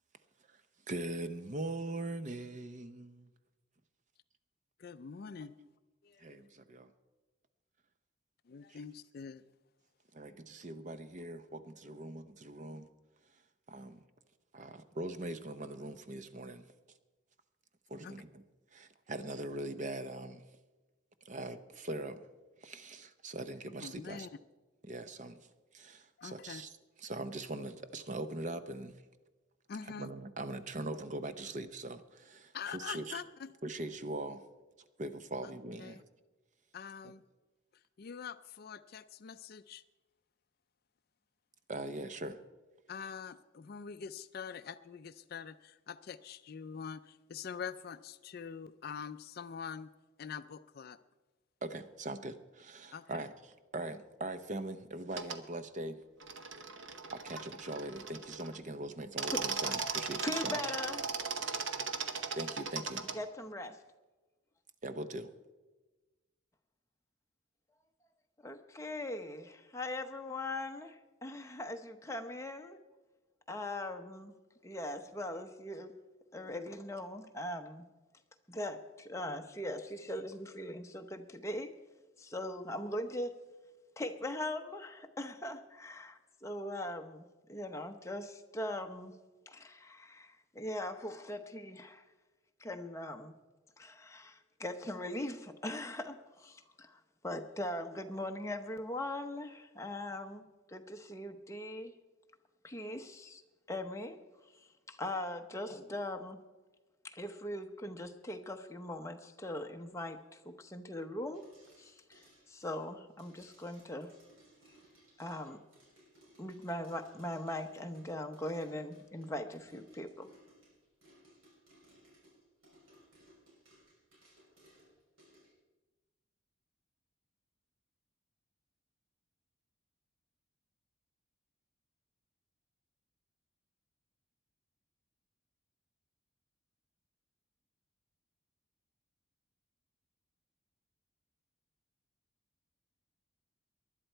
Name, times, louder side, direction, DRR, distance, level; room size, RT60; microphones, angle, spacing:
voice 1, 0.9-3.3 5.6-5.7 6.2-6.9 8.7-8.8 10.1-12.9 13.7-14.0 14.5-16.7 17.9-18.4 18.7-20.4 21.3-22.2 22.6-24.3 24.8-25.4 25.7-26.7 27.0-28.9 29.8-33.2 33.6-34.5 35.0-36.0 37.0-37.1 41.7-42.4 51.6-53.3 53.7-56.0 57.1-60.7 62.4-63.1 64.8-65.3, right 2 dB, 35° right, 11 dB, 0.6 m, -41 dB
voice 2, 4.8-5.5 6.0-6.4 8.5-9.4 18.0-18.2 23.8-24.3 26.2-26.6 29.7-30.1 32.5-33.5 35.8-36.0 36.7-37.2 38.0-39.8 42.9-49.9 50.2-51.0 52.9-53.2, left 6 dB, 50° left, 12 dB, 0.4 m, -44 dB
sound 1, 55.1-55.4 56.2-58.6 59.0-63.2, right 5 dB, 65° right, 1.0 m, -37 dB
voice 3, 59.3-59.7 60.2-61.0 63.0-63.8 68.4-72.8 73.5-74.3 74.6-75.9 76.3-77.8 78.5-81.7 82.2-83.4 84.0-89.2 89.5-92.0 92.6-93.3 93.8-100.4 100.7-101.9 102.6-103.4 103.7-104.2 104.9-106.4 107.0-110.2 110.4-111.5 111.8-114.1 115.2-115.6 116.4-120.3, left 1 dB, 15° left, 5 dB, 0.8 m, -40 dB
sound 2, 111.3-125.5, right 1 dB, 80° right, 6.4 m, -64 dB
19.5 x 11.5 x 4.5 m, 1.2 s
head